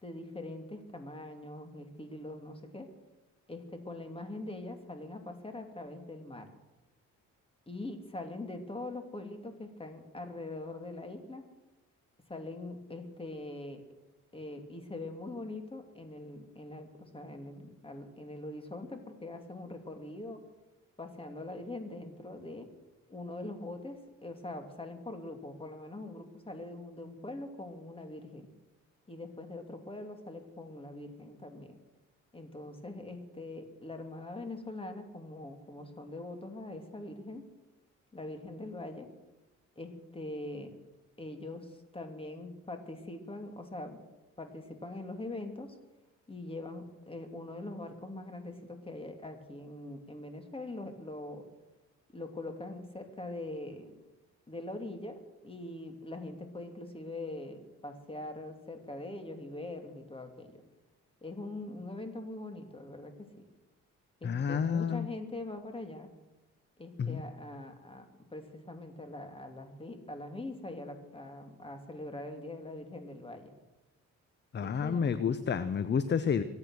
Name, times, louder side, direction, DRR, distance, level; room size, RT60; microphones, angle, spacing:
voice 1, 0.0-2.9 3.5-6.5 7.7-11.5 12.3-13.8 14.3-20.4 21.0-22.7 23.1-28.5 29.1-31.8 32.3-37.5 38.1-39.1 39.8-40.7 41.2-44.0 44.4-45.8 46.3-51.4 52.1-53.9 54.5-60.6 61.2-63.3 64.2-66.1 66.8-68.0 68.3-73.5 74.6-75.1, left 2 dB, 20° left, 6 dB, 2.8 m, -43 dB
voice 2, 64.2-65.1 67.0-67.2 74.5-76.4, left 6 dB, 35° left, 13 dB, 0.7 m, -30 dB
24.0 x 8.8 x 6.5 m, 1.0 s
cardioid pair, 90°, 30 cm